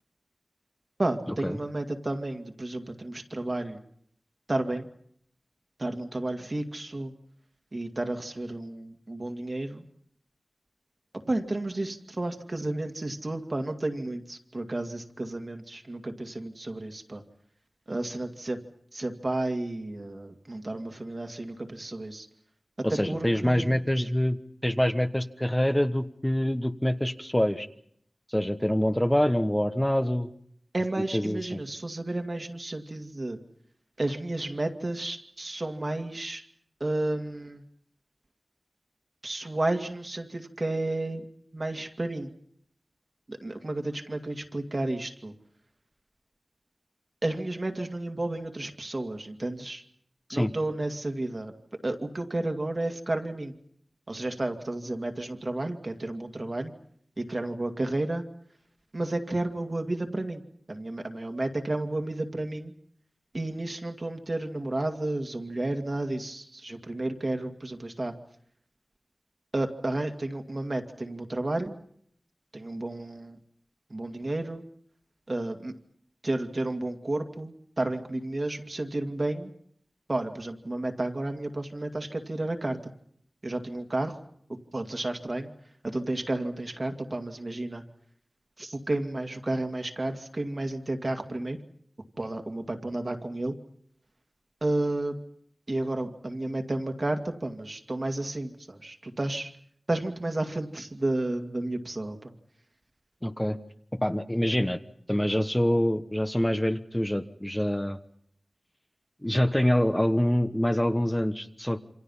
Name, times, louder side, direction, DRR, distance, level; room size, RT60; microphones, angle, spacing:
voice 1, 1.0-3.8 4.5-4.9 5.8-7.1 7.7-9.9 11.1-17.2 17.9-18.6 18.9-22.3 22.8-24.1 30.7-33.4 34.0-36.5 36.8-37.6 39.2-41.2 41.5-42.3 43.3-45.3 47.2-49.8 50.3-51.5 51.8-53.5 54.1-56.7 57.2-58.2 58.9-60.4 60.7-62.7 63.3-68.1 69.5-71.8 72.5-73.4 73.9-74.6 75.3-75.8 76.2-79.5 80.1-82.9 83.4-84.2 84.7-85.5 85.8-87.8 88.6-91.6 92.2-93.6 94.6-95.1 95.7-99.5 99.9-102.3, right 2 dB, 50° right, 5 dB, 2.2 m, -32 dB
voice 2, 22.8-27.7 28.3-30.3 31.1-31.6 50.3-50.5 103.2-103.6 104.0-104.8 105.1-108.0 109.2-111.8, equal, 10° left, 7 dB, 1.2 m, -25 dB
28.0 x 25.5 x 5.7 m, 0.66 s
wide cardioid pair, 55°, 0 cm